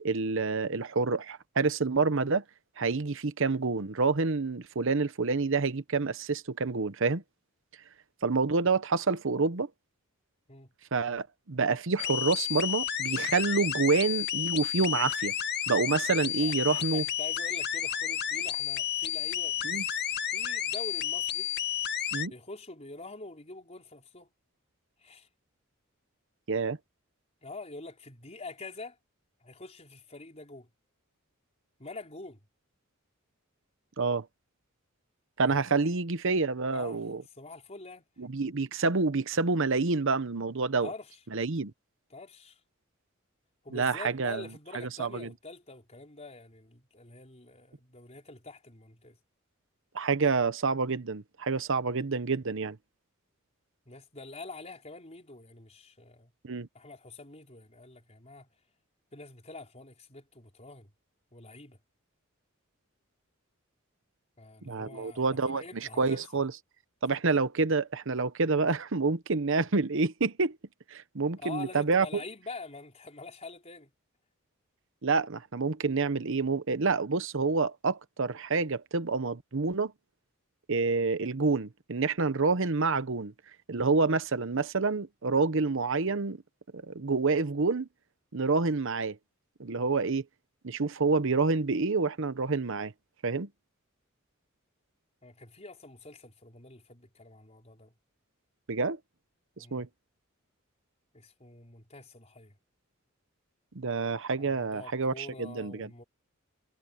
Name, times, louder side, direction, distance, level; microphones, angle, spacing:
voice 1, 0.0-2.4 2.8-7.2 8.2-9.7 10.9-15.3 15.7-17.0 19.6-19.8 22.1-22.3 26.5-26.8 34.0-34.3 35.4-37.2 38.2-40.9 41.3-41.7 43.7-44.4 44.7-45.3 49.9-52.8 56.4-56.7 64.6-66.5 67.0-70.6 70.9-72.2 75.0-79.9 80.7-83.3 83.7-86.4 86.7-87.9 88.3-89.2 89.6-90.2 90.6-92.9 93.2-93.5 98.7-99.0 99.6-99.9 103.7-105.9, right 4 dB, 65° right, 0.9 m, -28 dB
sound 1, 12.0-22.3, left 10 dB, 50° left, 1.7 m, -31 dB
voice 2, 16.4-20.0 20.3-21.5 22.3-24.3 25.0-25.3 27.4-29.0 29.4-30.7 31.8-32.4 35.4-35.6 36.7-38.1 40.8-41.2 42.1-42.6 43.6-49.2 53.9-56.3 56.7-58.5 59.1-60.9 61.3-61.8 64.4-66.4 71.4-73.9 89.8-90.0 95.2-97.9 99.6-99.8 101.1-102.5 104.4-106.0, left 3 dB, 30° left, 4.7 m, -46 dB
head